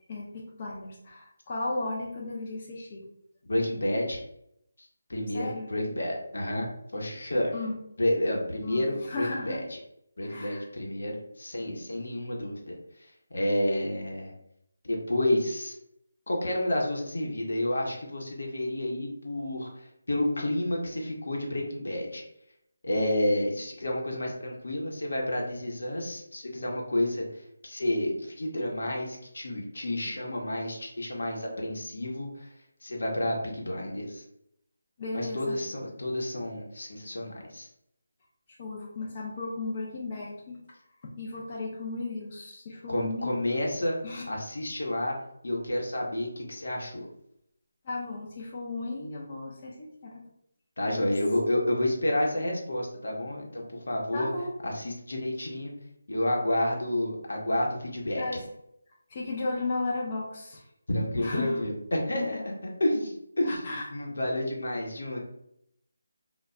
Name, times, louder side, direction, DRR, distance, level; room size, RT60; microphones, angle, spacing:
voice 1, 0.1-3.1 5.3-5.7 7.5-7.8 8.6-9.6 10.2-10.6 35.0-35.6 38.6-40.6 41.2-43.3 44.0-44.2 47.8-50.2 50.9-51.1 54.1-54.5 58.2-58.4 59.1-60.6 61.2-61.6 63.4-63.9, left 2 dB, 30° left, -4 dB, 0.5 m, -35 dB
voice 2, 3.4-4.2 4.8-7.5 8.0-9.6 10.2-12.8 13.3-14.3 14.8-15.7 16.3-19.7 20.1-22.2 22.8-27.3 27.6-32.5 32.8-34.2 35.1-37.7 42.9-44.0 44.3-45.2 45.4-47.1 50.8-54.3 54.6-55.7 56.1-58.2 60.9-63.6 63.9-65.2, left 1 dB, 75° left, 0 dB, 0.8 m, -30 dB
2.2 x 2.1 x 3.6 m, 0.76 s
figure-of-eight pair, 170°, 0 cm